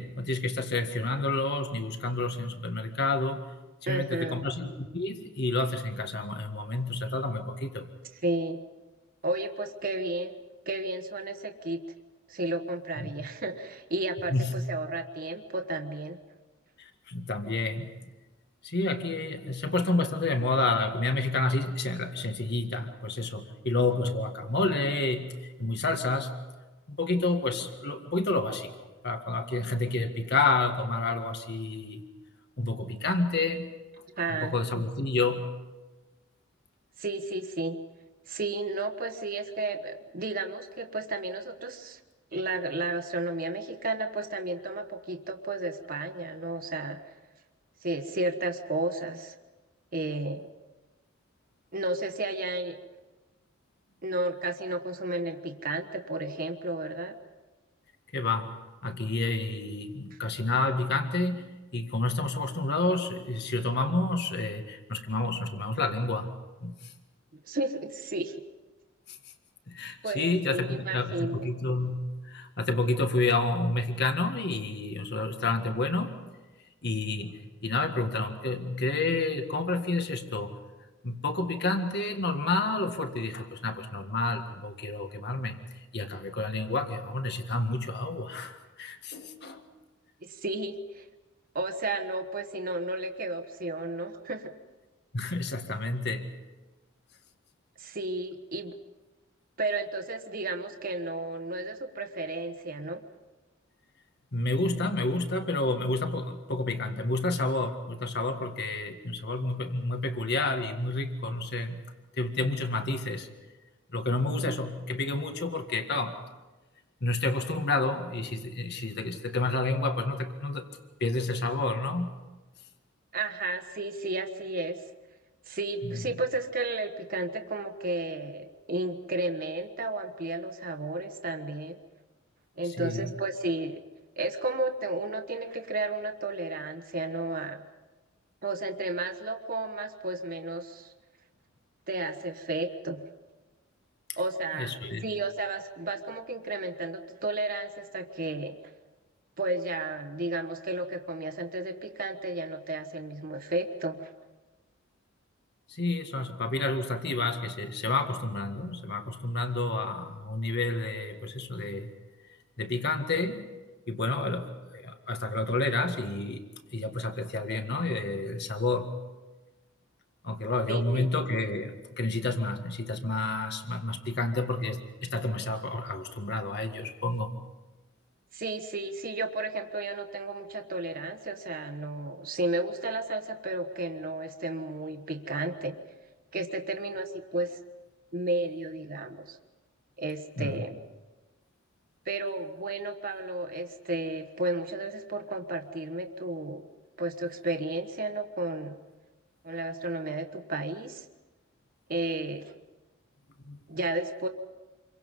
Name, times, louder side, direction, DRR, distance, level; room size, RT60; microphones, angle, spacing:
voice 1, 0.0-3.4 3.8-7.9 13.0-13.1 14.3-14.6 16.8-17.9 18.6-26.4 26.9-32.0 32.6-33.7 34.3-35.5 58.1-58.5 58.8-61.5 61.7-66.3 66.6-66.9 69.1-69.2 69.7-76.2 76.8-80.5 81.0-85.6 85.9-89.6 95.1-96.3 104.3-111.8 112.2-113.3 113.9-116.2 117.0-120.7 121.0-122.1 125.8-126.1 132.8-133.1 144.1-144.2 144.6-145.1 155.7-161.9 162.6-163.5 163.9-166.4 166.7-168.9 170.2-177.3 190.4-190.6 203.5-203.6, left 2 dB, 55° left, 6 dB, 1.7 m, -30 dB
voice 2, 3.9-4.4 8.2-8.6 9.2-10.3 10.7-11.8 12.3-16.2 34.2-34.6 37.0-37.8 38.3-42.0 42.3-47.0 47.8-49.3 49.9-50.4 51.7-52.8 54.0-57.2 67.5-68.4 70.0-71.5 90.2-91.1 91.5-94.5 97.8-98.8 99.6-103.0 123.1-124.8 125.5-131.8 132.6-133.8 134.2-137.6 138.4-140.9 141.9-143.0 144.2-148.7 149.4-154.1 170.7-171.1 178.3-185.8 186.3-187.6 188.1-189.4 190.0-190.8 192.1-196.7 197.0-198.8 199.4-201.0 201.9-202.5 203.7-204.3, right 2 dB, 45° right, 6 dB, 1.3 m, -33 dB
28.0 x 23.5 x 5.5 m, 1.2 s
head